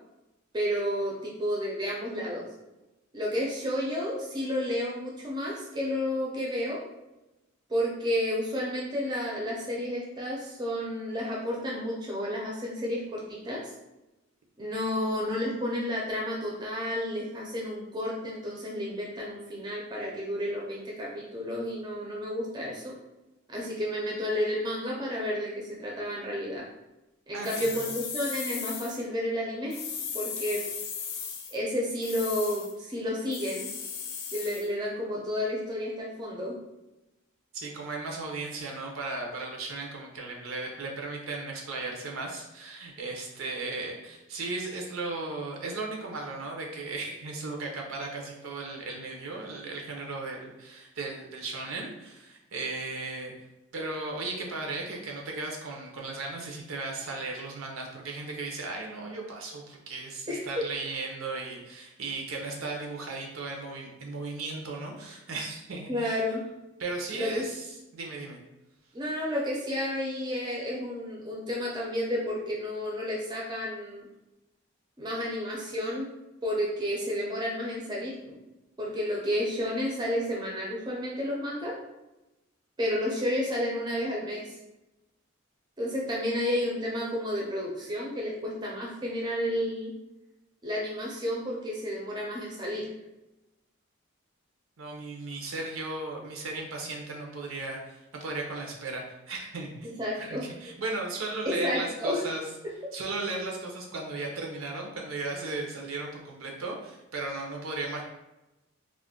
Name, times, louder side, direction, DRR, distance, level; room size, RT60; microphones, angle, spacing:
voice 1, 0.5-2.5 3.1-6.8 7.7-13.6 14.6-22.9 23.5-26.7 27.3-29.8 30.1-30.6 31.5-33.7 34.3-36.6 60.3-60.6 65.9-66.5 67.1-67.5 68.9-74.1 75.0-76.1 76.4-78.3 78.8-81.8 82.8-84.5 85.8-89.9 90.6-92.9 100.0-100.5 101.5-102.2, left 1 dB, 20° right, -4 dB, 0.5 m, -31 dB
voice 2, 27.3-27.9 37.5-53.3 53.7-66.2 66.8-67.6 67.9-68.4 94.8-102.4 102.9-108.0, right 3 dB, 80° right, 0 dB, 0.6 m, -36 dB
sound 1, 27.4-29.0 29.7-31.6 32.0-32.7 33.3-34.7, left 6 dB, 50° left, 0.4 m, -36 dB
2.4 x 2.1 x 3.5 m, 0.99 s
head